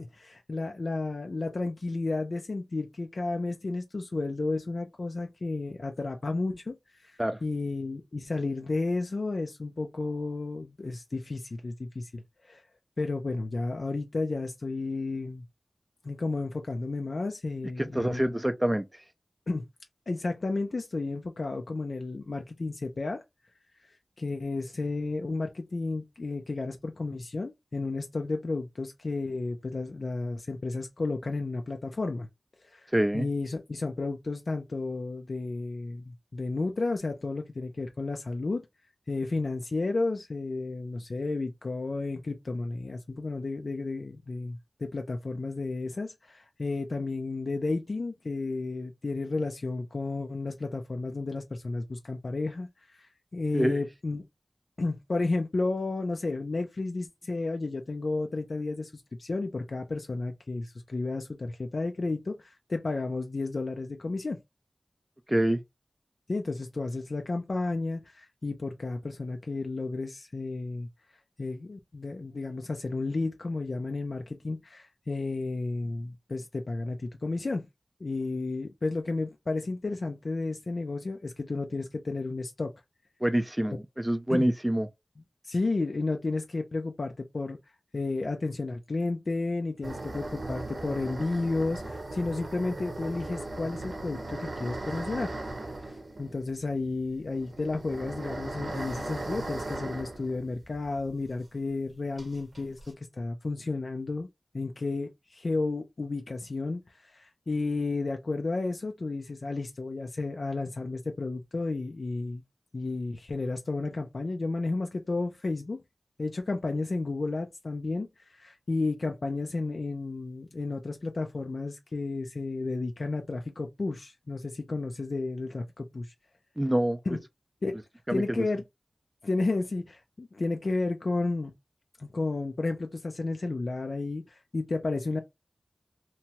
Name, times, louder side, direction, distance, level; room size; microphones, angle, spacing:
voice 1, 0.0-6.7 7.0-12.6 13.0-15.4 16.0-18.3 19.5-19.7 20.1-23.2 24.2-32.3 32.7-32.9 33.1-38.7 39.1-54.3 54.8-64.4 66.3-70.9 71.4-77.7 78.0-82.7 84.3-84.5 85.4-87.6 87.9-95.3 95.9-104.3 104.5-112.4 112.7-115.8 116.2-118.1 118.3-126.1 127.1-127.2 127.6-127.8 128.1-128.6 129.2-131.5 132.0-135.2, left 3 dB, 70° left, 0.4 m, -32 dB
voice 2, 17.9-19.0 32.9-33.3 53.5-53.8 65.3-65.6 83.2-84.9 126.6-127.0 128.1-128.5, right 1 dB, 15° right, 0.3 m, -26 dB
sound 1, 89.8-101.3 101.5-101.6 102.2-102.9, right 2 dB, 85° right, 0.7 m, -38 dB
2.8 x 2.2 x 2.8 m
wide cardioid pair, 65°, 0 cm